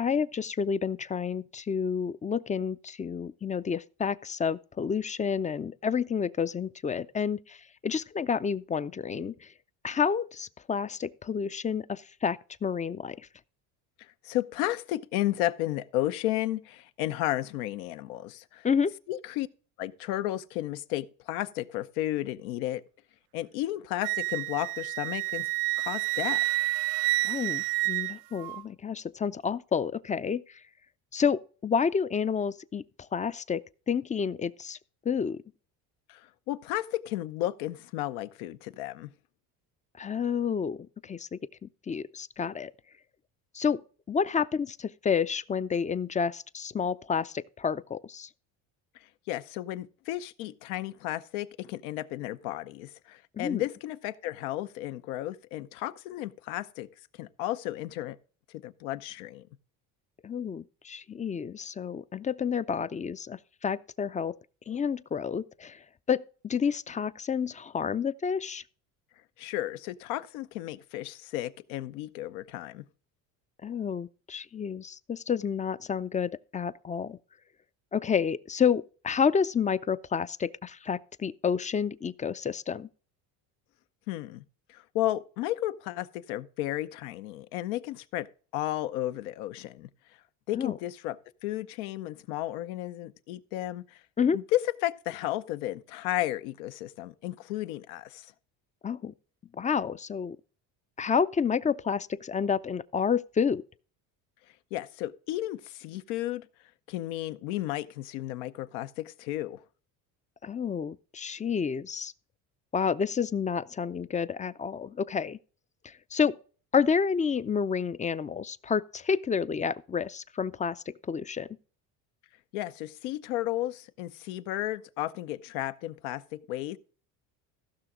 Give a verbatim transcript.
I have just really been trying to look into, you know, the effects of pollution and everything that goes into it. And it just kind of got me wondering, how does plastic pollution affect marine life? So, plastic ends up in the ocean and harms marine animals. Hmm. Sea creatures like turtles can mistake plastic for food and eat it, and eating plastic can block their stomach and s- cause death. Oh, no. Oh my gosh, that sounds awful. Okay. So, why do animals eat plastic thinking it's food? Well, plastic can look and smell like food to them. Oh, okay. So they get confused. Got it. So, what happens to fish when they ingest small plastic particles? Yes, so when fish eat tiny plastic, it can end up in their bodies. And this can affect their health and growth, and toxins and plastics can also enter into their bloodstream. Oh, geez. So end up in their bodies, affect their health and growth. But do these toxins harm the fish? Sure. So toxins can make fish sick and weak over time. Oh, geez. This does not sound good at all. Okay, so how does microplastic affect the ocean ecosystem? Hmm. Well, microplastics are very tiny and they can spread all over the ocean. They can Oh. disrupt the food chain when small organisms eat them. Hmm. This affects the health of the entire ecosystem, including us. Oh, wow. So how can microplastics end up in our food? Yes, so eating seafood can mean we might consume the microplastics too. Oh, geez. Wow, this is not sounding good at all. Okay. So, are there any marine animals particularly at risk from plastic pollution? Yeah, so sea turtles and seabirds often get trapped in plastic waste.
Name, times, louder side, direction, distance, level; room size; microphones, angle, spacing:
voice 1, 0.0-9.5 9.8-13.3 18.6-18.9 27.2-30.6 31.1-32.8 33.1-34.8 35.1-35.4 40.0-42.7 43.5-43.8 44.1-48.3 53.4-53.6 60.2-64.4 64.7-68.6 73.6-77.2 77.9-82.9 90.5-90.8 94.2-94.4 98.8-99.1 99.5-100.4 101.0-103.6 110.4-112.1 112.7-115.4 115.8-116.4 116.7-121.5, left 6 dB, 20° left, 0.4 m, -30 dB
voice 2, 14.0-18.7 19.1-19.5 19.8-22.8 23.3-25.5 25.8-26.4 36.1-39.1 49.3-56.9 57.2-58.2 58.5-59.5 69.4-72.9 84.1-84.4 84.7-88.3 88.5-89.9 90.5-94.0 94.3-98.3 104.7-106.5 106.9-109.6 122.5-126.8, left 15 dB, 85° left, 0.8 m, -33 dB
Wind instrument woodwind instrument, 24.0-28.6, right 19 dB, 65° right, 0.5 m, -29 dB
15.5 x 6.1 x 3.7 m
supercardioid pair, 85°, 42 cm